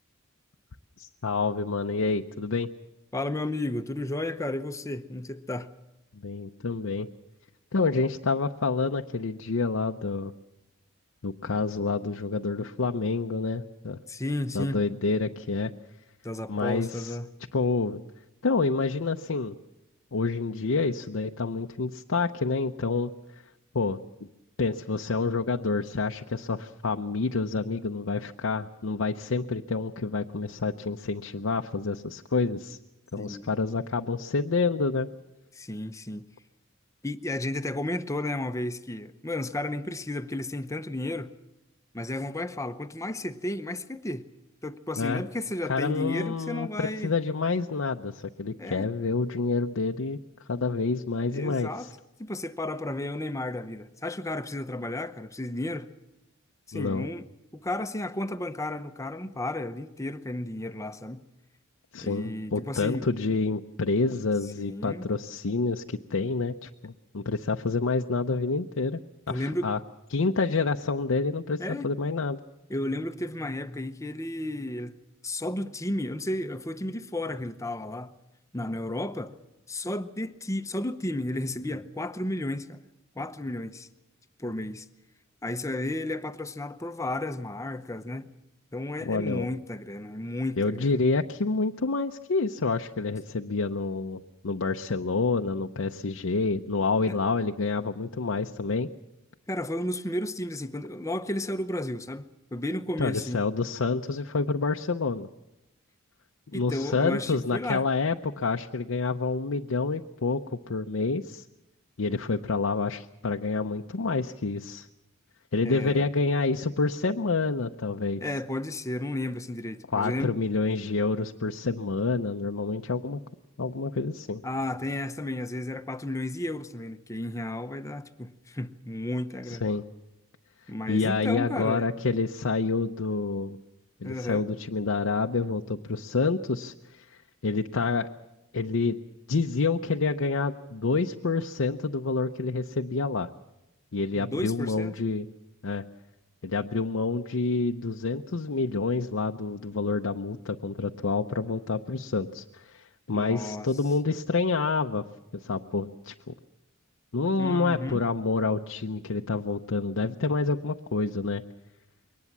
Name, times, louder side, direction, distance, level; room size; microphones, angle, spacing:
voice 1, 1.0-2.7 6.1-7.1 7.7-10.3 11.2-14.0 14.5-15.7 16.5-17.2 17.5-18.0 18.4-19.5 20.1-23.4 23.7-24.0 24.6-32.8 33.1-35.1 45.0-45.2 45.7-50.2 50.5-51.7 56.7-57.1 61.9-69.0 69.3-69.8 70.1-72.4 89.1-89.4 90.6-98.9 103.0-105.3 106.5-110.4 110.7-111.4 112.0-114.9 115.5-118.2 119.9-123.2 123.6-124.4 129.5-129.8 130.9-133.6 134.0-138.1 138.5-139.0 139.3-143.3 143.9-145.3 145.6-145.8 146.4-155.0 155.4-156.1 157.1-161.4, left 4 dB, 70° left, 0.7 m, -28 dB
voice 2, 3.1-5.7 14.1-14.8 16.2-17.3 33.2-33.5 35.5-36.3 37.0-41.3 41.9-44.2 44.6-47.1 48.6-48.9 51.3-51.9 52.2-55.9 56.7-57.3 57.5-61.2 62.0-63.4 64.6-65.1 69.3-69.7 71.6-71.9 72.7-74.9 75.2-78.1 78.5-79.3 79.7-82.8 83.2-83.9 84.4-84.9 85.4-88.3 88.7-90.9 97.0-97.1 99.5-102.2 102.5-103.4 106.5-107.9 115.6-116.1 118.2-120.4 124.4-129.7 130.7-131.9 134.0-134.5 144.2-144.9 153.1-153.7 157.4-158.0, left 1 dB, 15° left, 0.7 m, -33 dB
22.5 x 19.0 x 7.3 m
head